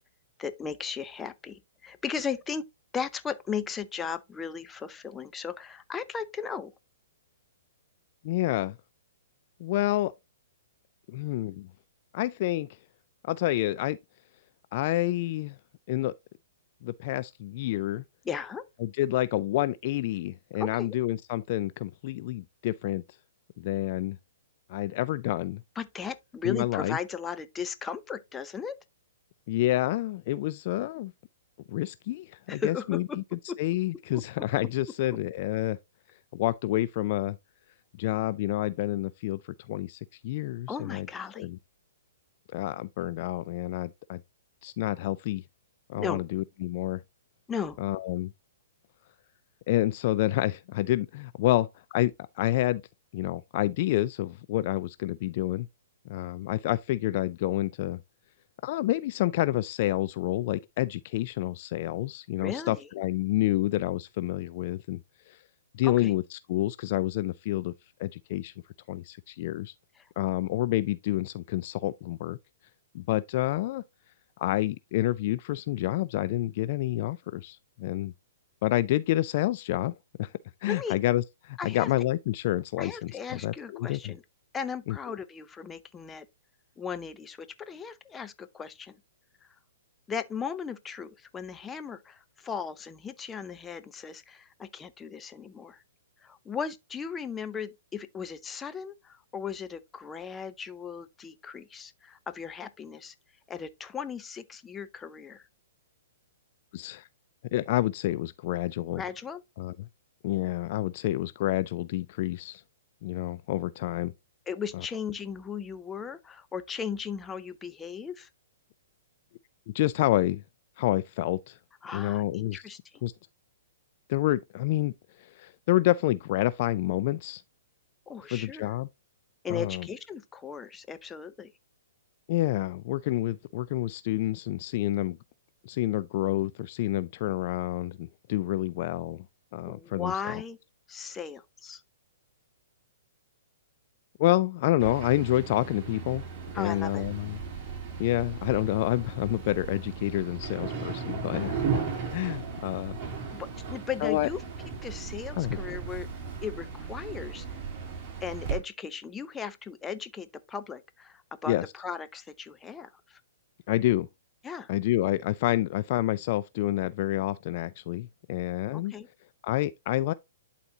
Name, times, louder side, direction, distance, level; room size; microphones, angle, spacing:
voice 1, 0.4-2.6 2.9-6.7 18.2-18.6 20.6-20.9 25.8-28.8 32.5-33.2 33.5-33.6 34.1-34.2 40.7-41.5 46.0-46.2 47.5-47.8 62.4-62.9 65.8-66.1 70.0-70.1 80.7-81.0 81.6-81.9 82.8-84.2 84.5-86.3 86.8-89.0 90.1-95.8 96.2-103.1 103.5-105.5 108.9-109.4 114.5-118.3 121.8-122.8 128.1-128.7 129.4-131.5 139.7-140.6 140.9-141.8 146.5-147.0 152.1-152.2 153.3-154.4 154.8-156.1 156.4-157.5 158.2-163.2 164.4-164.7 168.7-169.1, left 6 dB, 15° left, 0.7 m, -36 dB
voice 2, 8.2-8.8 9.6-10.1 11.1-11.7 12.1-12.7 13.3-14.0 14.7-15.6 15.9-16.1 16.8-18.0 18.8-23.0 23.6-24.2 24.7-25.6 26.4-27.0 29.5-31.1 31.7-33.1 33.6-35.8 36.3-37.4 38.0-41.1 41.4-41.6 42.5-44.2 44.6-45.4 45.9-47.0 47.8-48.3 49.7-52.8 53.1-55.7 56.1-58.0 58.6-65.0 65.3-65.4 65.8-67.7 68.0-68.5 68.9-69.7 70.2-72.4 72.9-73.8 74.4-78.1 78.6-80.3 80.6-84.1 84.9-85.0 106.7-107.1 107.5-109.0 109.6-109.8 110.2-112.6 113.0-114.1 119.7-120.4 120.8-121.6 121.9-122.6 123.0-123.1 124.1-124.9 125.2-127.4 128.3-128.9 129.5-129.9 132.3-135.2 135.6-139.3 139.5-140.1 144.2-146.2 146.6-147.4 148.0-151.8 152.1-153.0 154.0-154.3 155.4-155.8 161.5-161.6 163.7-164.1 164.7-168.9 169.4-170.1, left 15 dB, 50° left, 0.4 m, -28 dB
sound 1, 144.8-158.6, right 5 dB, 35° right, 2.7 m, -36 dB
11.0 x 4.2 x 2.7 m
hypercardioid pair, 135°, 0 cm